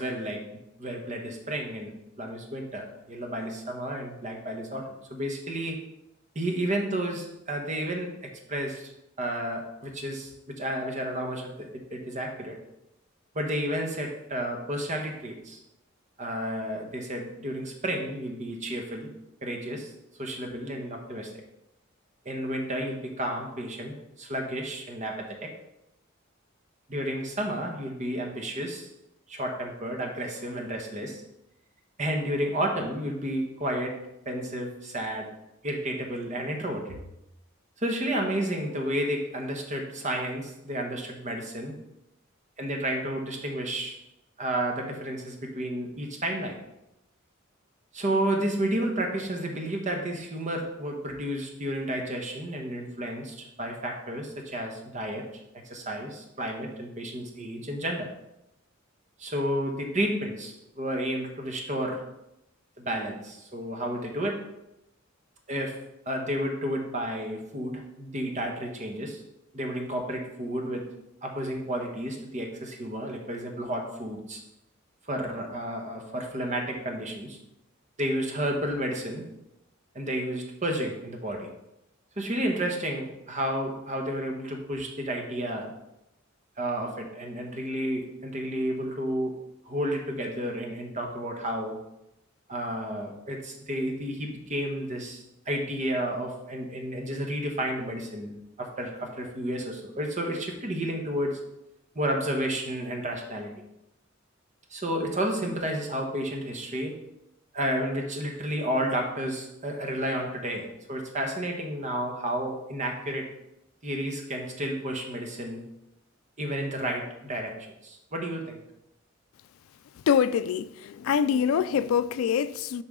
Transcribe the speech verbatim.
where like where blood is spring and plum is winter, yellow bile is summer and black bile is autumn. So basically, e- even those uh, they even expressed uh, which is which I which I don't know how much of it, it is accurate, but they even said uh, personality traits. Uh, they said during spring you'll be cheerful, courageous, sociable, and optimistic. In winter you'll be calm, patient, sluggish, and apathetic. During summer, you'll be ambitious, short tempered, aggressive, and restless. And during autumn, you'll be quiet, pensive, sad, irritable, and introverted. So it's really amazing the way they understood science, they understood medicine, and they're trying to distinguish uh, the differences between each timeline. So these medieval practitioners they believed that this humor was produced during digestion and influenced by factors such as diet, exercise, climate, and patient's age and gender. So the treatments were aimed to restore the balance. So how would they do it? If uh, they would do it by food, the dietary changes, they would incorporate food with opposing qualities to the excess humor, like for example, hot foods for uh, for phlegmatic conditions. They used herbal medicine and they used purging in the body. So it's really interesting how how they were able to push that idea uh, of it and, and really and really able to hold it together and, and talk about how uh, it's they, the he became this idea of and, and, and just redefined medicine after after a few years or so. Right? So it shifted healing towards more observation and rationality. So it also sympathizes how patient history, uh, which literally all doctors uh, rely on today. So it's fascinating now how inaccurate theories can still push medicine even in the right directions. What do you think? Totally. And you know, Hippocrates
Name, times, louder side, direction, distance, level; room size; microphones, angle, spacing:
voice 1, 0.0-5.8 6.3-8.9 9.2-12.6 13.3-15.6 16.2-19.1 19.4-19.9 20.2-21.3 22.2-25.6 26.9-28.9 29.3-31.2 32.0-35.3 35.6-37.0 37.8-41.8 42.6-44.0 44.4-46.6 47.9-55.3 55.5-58.1 59.2-62.1 62.8-64.6 65.5-69.2 69.5-70.9 71.2-74.4 75.1-77.4 78.0-79.3 79.9-81.5 82.2-85.8 86.6-91.8 92.5-101.4 101.9-103.5 104.7-107.1 107.5-113.4 113.8-115.7 116.4-118.6, right 1 dB, 35° right, 1.2 m, -31 dB
voice 2, 120.1-122.8, left 7 dB, 85° left, 0.3 m, -25 dB
8.4 x 4.9 x 3.7 m
head